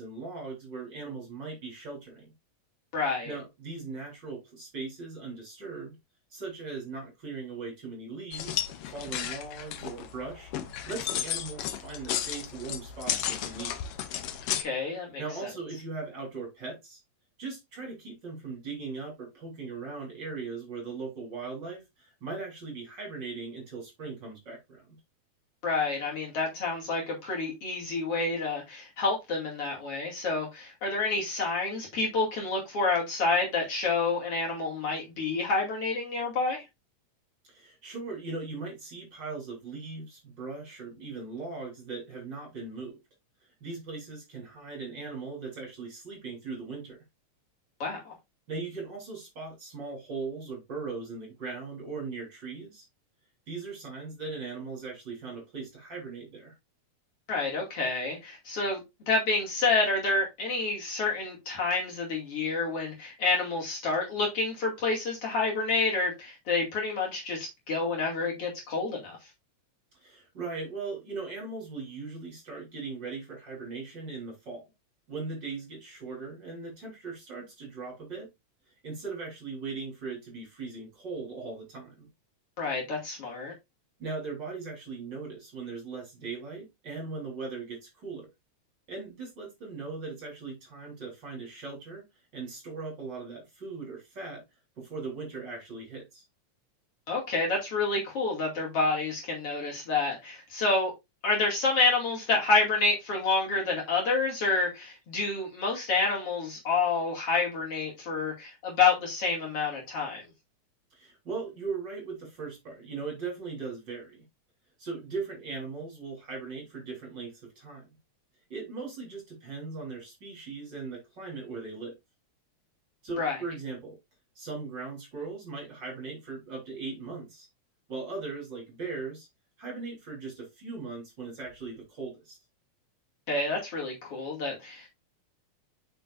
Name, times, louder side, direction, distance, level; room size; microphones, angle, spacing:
voice 1, 0.0-2.2 3.2-6.0 6.3-8.6 8.9-10.5 10.8-13.8 15.2-17.0 17.4-24.9 37.5-43.0 43.6-47.0 48.5-52.8 53.5-56.5 69.9-74.6 75.1-78.3 78.8-82.1 84.0-88.3 88.9-92.0 92.3-94.4 94.8-96.2 110.9-114.2 114.8-117.8 118.5-121.9 123.0-124.0 124.4-127.5 127.9-129.3 129.6-132.4, right 4 dB, 35° right, 4.3 m, -39 dB
voice 2, 2.9-3.3 14.6-15.5 25.6-36.6 47.8-48.1 57.3-58.8 59.1-69.2 82.6-83.5 97.1-100.9 101.2-110.2 123.2-123.4 133.3-134.9, left 3 dB, 55° left, 3.3 m, -28 dB
sound 1, 8.3-14.6, left 10 dB, 70° left, 1.5 m, -33 dB
7.8 x 6.2 x 2.6 m
omnidirectional pair, 3.3 m